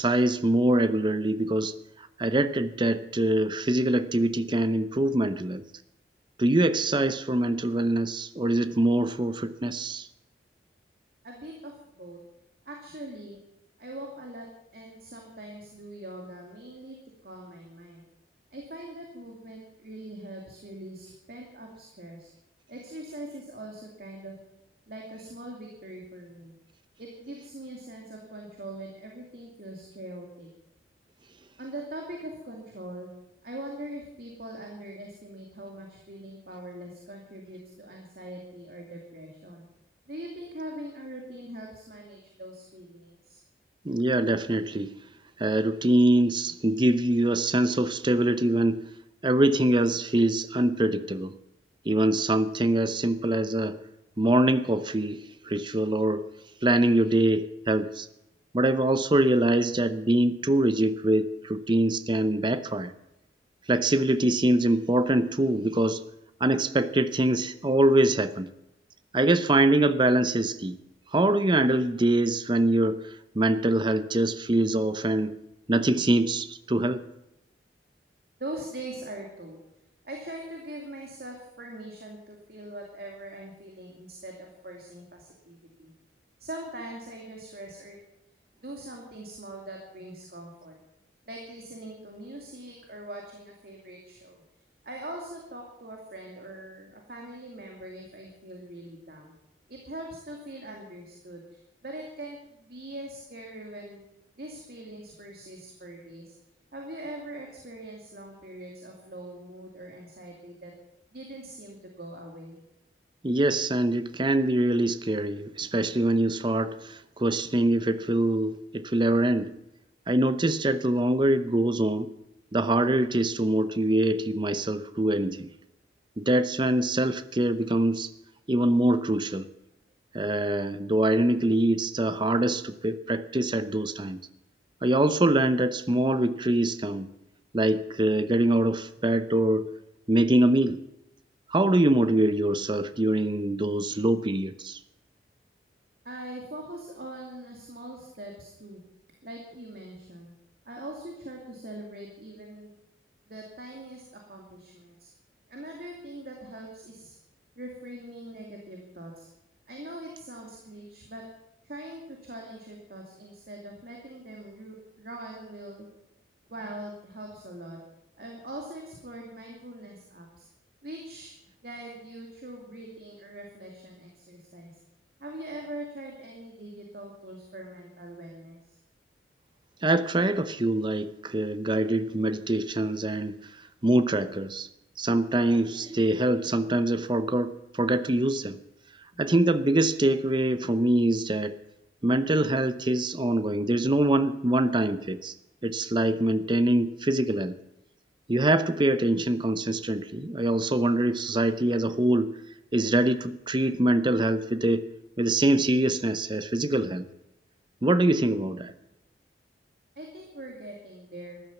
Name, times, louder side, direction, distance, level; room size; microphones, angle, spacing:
voice 1, 0.0-1.7 2.2-5.6 6.4-10.1 43.8-45.0 45.4-48.8 49.2-51.3 51.8-53.8 54.2-56.3 56.6-58.1 58.5-62.9 63.7-66.0 66.4-68.5 69.1-70.8 71.1-73.1 73.3-75.4 75.7-77.0 113.2-119.5 120.1-122.1 122.5-125.5 126.2-128.1 128.5-129.5 130.1-134.2 134.8-137.1 137.5-139.7 140.1-140.8 141.5-144.8 179.8-183.4 183.8-184.7 185.0-188.6 189.2-191.6 192.0-195.3 195.6-197.5 198.3-202.4 202.7-204.9 205.2-207.0 207.8-208.7, right 1 dB, 25° right, 0.7 m, -24 dB
voice 2, 11.2-12.2 12.7-13.4 13.8-14.5 14.7-17.0 17.2-18.1 18.5-22.3 22.7-24.4 24.9-26.5 27.0-30.5 31.6-33.1 33.4-39.7 40.1-43.4 78.4-79.6 80.0-85.9 86.4-88.0 88.6-90.7 91.3-94.4 94.8-99.3 99.7-104.0 104.4-106.3 106.7-110.7 111.1-112.6 146.0-148.8 149.2-150.3 150.6-152.7 153.3-155.1 155.5-157.2 157.6-159.3 159.7-161.2 161.6-165.9 166.5-167.8 168.2-170.5 170.8-171.3 171.6-174.7 175.2-178.7 210.0-211.4, right 1 dB, 55° right, 2.5 m, -42 dB
14.0 x 12.5 x 7.1 m
head